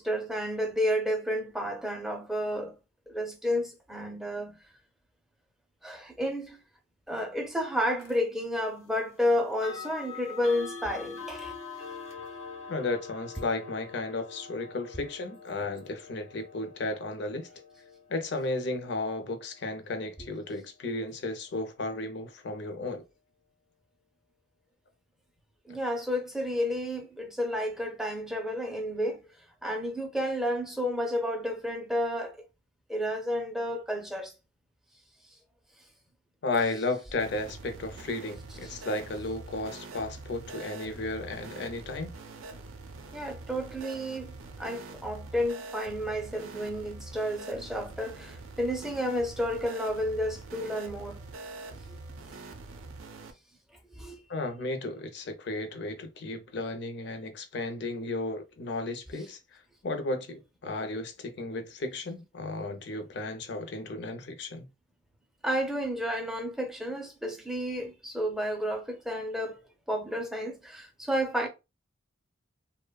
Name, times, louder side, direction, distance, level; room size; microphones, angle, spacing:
voice 1, 0.0-2.8 3.1-4.6 5.8-6.6 7.1-11.6 25.7-29.3 29.6-32.4 32.9-34.3 38.6-38.7 43.1-51.2 53.9-54.2 65.4-69.6 69.9-71.5, equal, ahead, 0.4 m, -31 dB
sound 1, 8.0-8.2 9.5-20.4, left 5 dB, 90° left, 0.8 m, -45 dB
voice 2, 12.7-17.5 18.1-23.0 36.4-42.1 54.3-64.7, left 2 dB, 55° left, 0.5 m, -34 dB
sound 2, 37.2-53.3, right 3 dB, 80° right, 0.5 m, -44 dB
2.9 x 2.1 x 2.2 m
head